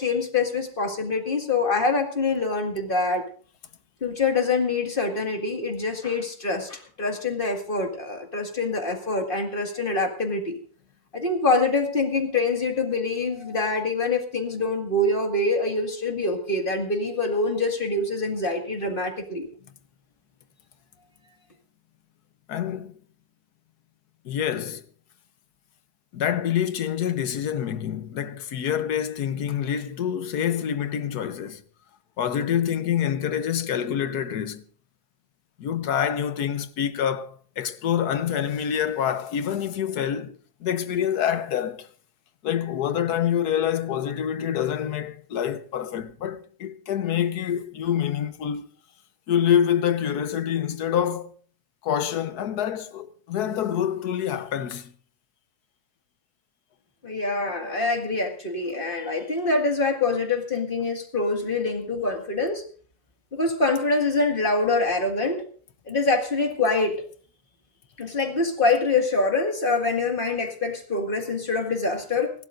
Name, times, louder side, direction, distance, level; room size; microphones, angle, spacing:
voice 1, 0.0-3.3 4.0-10.6 11.1-19.5 57.0-62.6 63.3-65.4 65.9-67.0 68.0-72.3, left 3 dB, 35° left, 2.2 m, -25 dB
voice 2, 22.5-22.9 24.2-24.8 26.1-31.6 32.2-34.6 35.6-41.9 42.4-48.7 49.3-51.3 51.8-54.9, left 9 dB, 85° left, 1.5 m, -26 dB
29.0 x 12.0 x 2.6 m
omnidirectional pair, 1.6 m